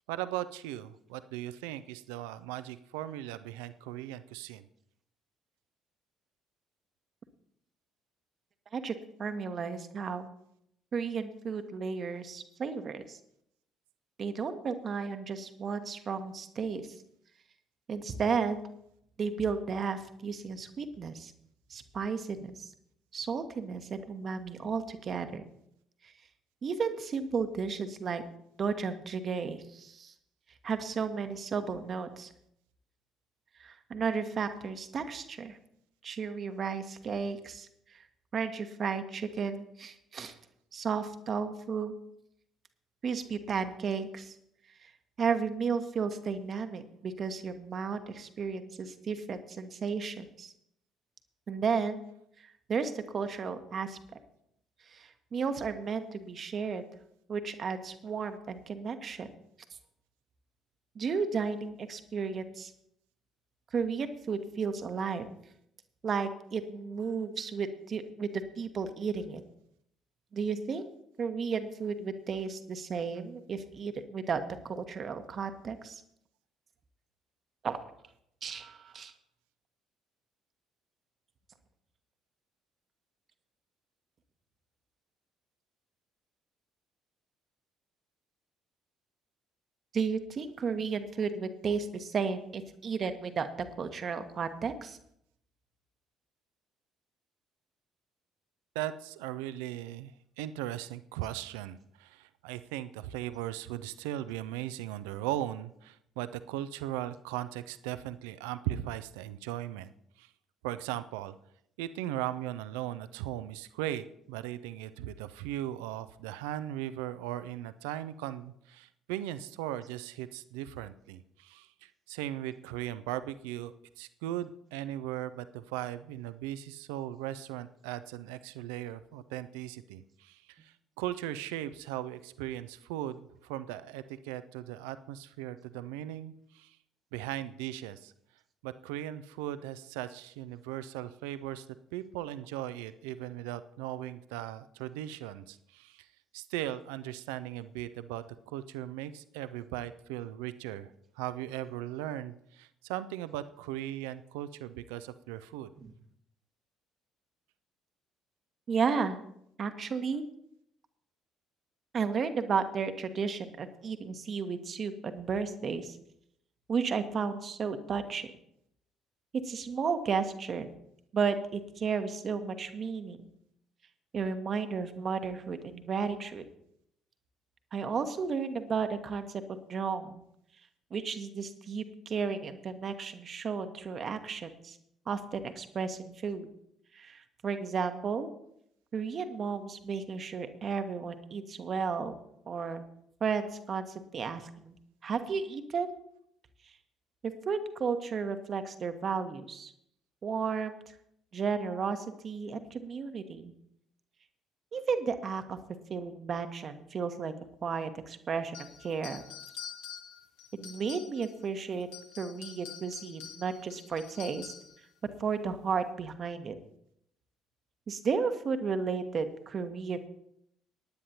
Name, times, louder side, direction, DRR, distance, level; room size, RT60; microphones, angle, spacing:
voice 1, 0.0-4.7 98.7-109.9 110.2-110.3 110.6-111.3 111.8-136.8 137.1-138.1 138.6-141.7 141.9-146.1 146.3-155.7, right 13 dB, 70° right, 14 dB, 0.4 m, -38 dB
voice 2, 8.7-10.3 10.9-13.2 14.2-16.9 17.9-18.6 19.2-21.3 21.7-22.7 23.1-25.4 26.0-26.1 26.6-28.2 28.6-30.1 30.6-32.3 33.6-35.6 36.0-37.7 38.3-40.4 40.7-41.9 43.0-44.4 44.8-44.9 45.2-50.5 51.5-52.0 52.4-54.0 54.9-56.8 57.3-59.3 60.9-62.7 63.7-65.3 66.0-69.4 70.3-70.9 71.2-74.4 74.7-76.0 77.6-77.8 78.4-79.1 89.9-93.5 93.8-95.0 155.8-155.9 158.7-159.2 159.6-160.2 161.9-166.0 166.7-168.3 169.4-170.7 171.1-173.3 174.1-176.4 177.7-179.4 179.7-180.2 180.9-184.8 185.1-186.5 186.9-188.3 188.9-192.1 192.5-192.8 193.2-194.7 195.0-195.9 197.2-199.7 200.2-200.8 201.3-203.5 204.7-205.6 205.9-207.3 207.6-209.2 210.5-211.9 212.2-214.5 215.2-216.6 217.9-220.1, right 5 dB, 45° right, 8 dB, 1.0 m, -33 dB
sound 1, 208.5-211.4 211.8-214.8, left 8 dB, 70° left, 1.2 m, -46 dB
19.5 x 9.8 x 2.8 m, 0.73 s
figure-of-eight pair, 50°, 0 cm